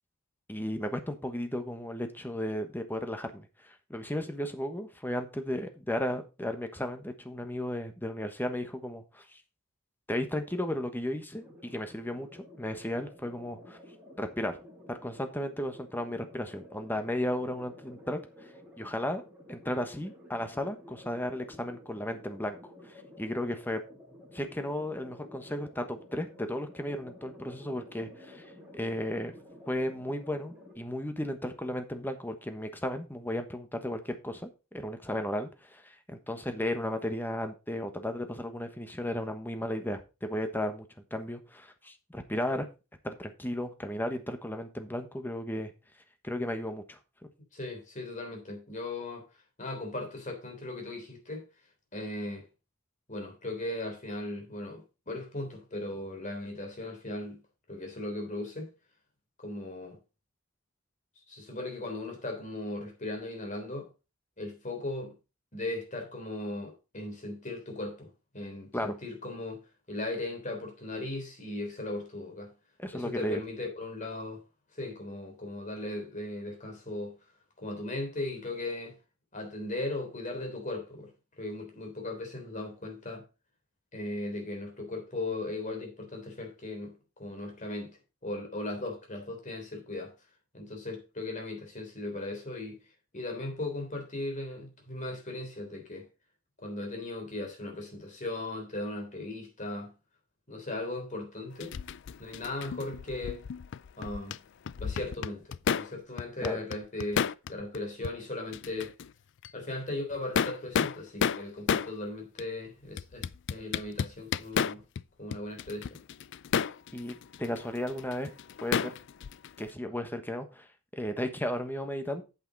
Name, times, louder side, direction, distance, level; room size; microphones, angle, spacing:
voice 1, 0.5-9.4 10.1-13.8 14.2-14.6 14.9-23.8 24.3-28.4 28.7-29.3 29.7-40.8 41.1-42.7 43.0-45.7 46.2-47.0 68.7-68.9 72.8-73.4 106.4-106.6 116.9-118.3 118.6-118.9 119.6-122.2, left 1 dB, 10° left, 1.2 m, -35 dB
sound 1, 11.3-30.8, left 1 dB, 5° right, 4.4 m, -52 dB
voice 2, 47.5-49.3 49.6-51.4 51.9-52.4 53.1-57.4 57.7-58.7 59.4-60.0 61.3-63.9 64.4-65.1 65.5-68.1 68.3-69.6 69.9-72.5 72.9-74.4 74.7-77.2 77.6-78.9 79.3-81.1 81.4-83.2 83.9-90.1 90.5-92.8 93.1-96.1 96.6-99.9 100.5-101.7 102.2-103.4 104.0-104.4 104.8-108.9 109.5-114.8 115.2-116.0, left 2 dB, 35° left, 3.6 m, -37 dB
sound 2, 101.6-104.4 104.7-105.9 106.2-107.8 108.0-108.1 108.5-109.1 109.4-109.5 110.1-111.9 112.4-112.5 113.0-115.0 115.3-119.7, left 7 dB, 55° left, 0.4 m, -32 dB
8.5 x 8.1 x 4.0 m
head